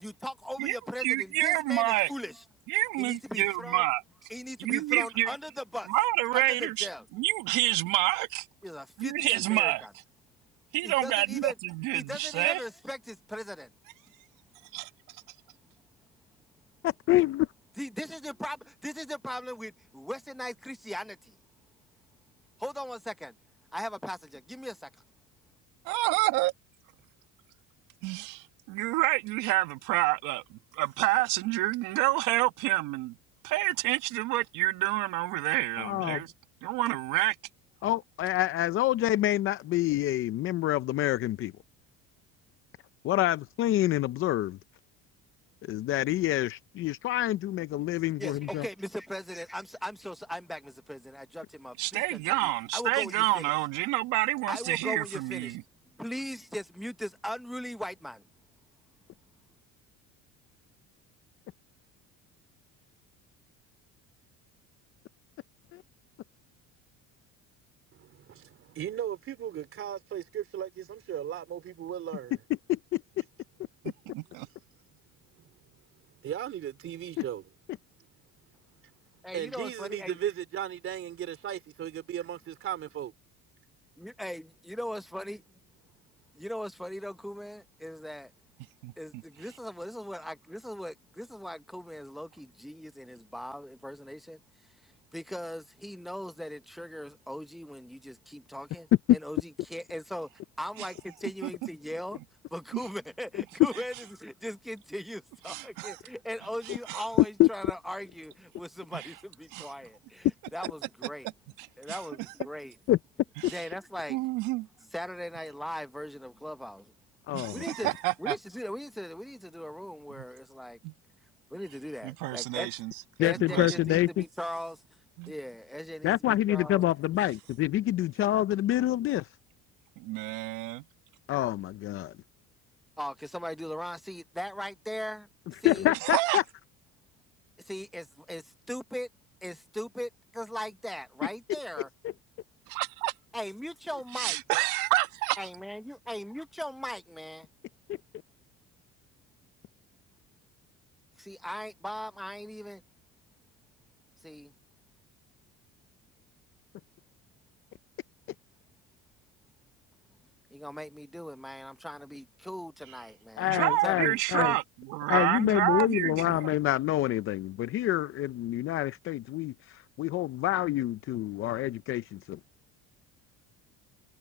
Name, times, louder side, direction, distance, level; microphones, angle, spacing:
voice 1, 0.0-2.4 3.0-3.8 4.3-5.9 6.3-7.1 8.6-9.9 10.8-11.5 11.9-13.7 17.8-21.4 22.6-23.3 23.7-24.9 48.2-53.5 54.5-55.6 56.0-58.2 79.2-80.2 84.0-85.4 86.3-88.3 89.0-94.4 95.1-100.3 100.6-102.2 102.5-110.3 110.5-111.3 111.8-112.8 113.5-114.2 114.9-116.9 117.5-117.9 118.2-120.8 121.5-122.7 123.2-124.8 125.3-126.8 133.0-135.3 135.6-135.9 137.7-139.1 139.4-141.9 143.3-144.4 145.4-147.5 151.2-152.8 154.2-154.5 160.5-164.2, equal, ahead, 0.8 m, -39 dB
voice 2, 0.6-2.1 2.7-4.0 4.6-5.3 5.9-8.5 9.0-9.9 10.7-12.6 14.7-14.9 25.8-26.5 28.0-33.2 33.4-36.3 36.6-37.3 51.8-55.6 73.8-74.5 88.8-88.9 101.4-101.5 105.5-106.0 106.9-107.0 108.9-109.1 109.5-109.7 111.6-112.0 114.1-114.7 117.3-118.3 120.2-120.3 120.8-120.9 122.0-122.9 123.5-123.7 125.2-125.3 130.0-130.8 136.0-136.4 142.7-143.1 144.1-145.4 163.4-166.4, right 19 dB, 75° right, 1.4 m, -28 dB
voice 3, 16.8-17.5 35.8-36.2 37.8-41.5 43.0-44.6 45.7-48.7 65.7-65.8 72.7-73.0 99.1-99.2 106.7-106.8 107.4-107.5 112.9-113.0 113.4-113.5 117.3-117.6 123.2-124.2 126.0-129.3 131.3-132.1 135.6-136.4 147.9-148.0 163.4-164.5 165.1-172.4, left 14 dB, 40° left, 0.6 m, -27 dB
voice 4, 67.9-72.4 76.2-77.4 79.3-83.1, right 10 dB, 40° right, 3.4 m, -36 dB
cardioid pair, 155°, 32 cm